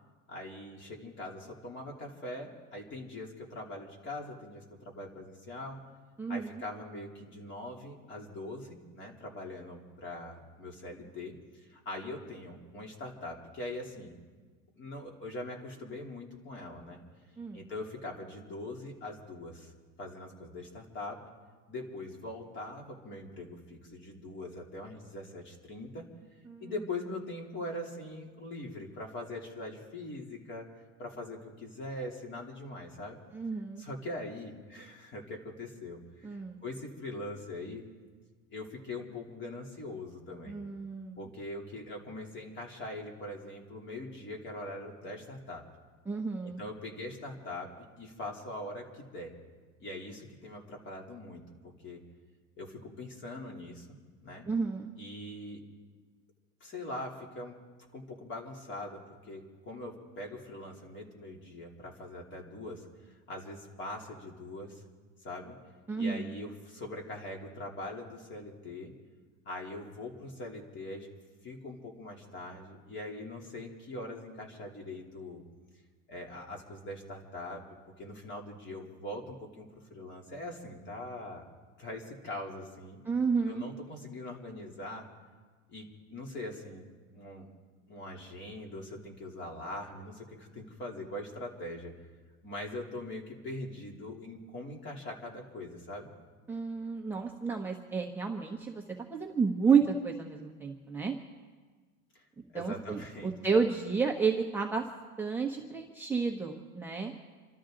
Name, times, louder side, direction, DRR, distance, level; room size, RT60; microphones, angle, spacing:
voice 1, 0.3-5.8 6.3-14.2 14.8-17.0 17.5-19.7 20.0-21.2 21.7-26.1 26.6-30.7 31.0-33.2 33.8-37.8 38.5-40.6 41.1-45.6 46.4-47.7 48.0-49.3 49.8-51.4 51.8-52.0 52.6-54.5 55.0-55.6 56.6-57.6 57.9-62.9 63.3-64.8 65.2-65.6 66.0-68.9 69.4-71.1 71.4-75.4 76.1-77.6 78.0-81.5 81.8-83.0 83.5-85.1 85.7-87.5 87.9-91.9 92.4-96.1 102.1-102.2 102.5-103.3, left 2 dB, 30° left, 0 dB, 3.2 m, -42 dB
voice 2, 6.2-6.6 17.4-17.6 26.5-26.7 33.3-33.8 36.2-36.6 40.5-41.2 46.1-46.6 54.5-54.9 65.9-66.3 83.0-83.6 96.5-98.8 99.1-101.1 102.5-104.8 105.2-107.1, right 5 dB, 5° right, -1 dB, 0.9 m, -31 dB
28.5 x 13.0 x 3.9 m, 1.4 s
supercardioid pair, 145°, 39 cm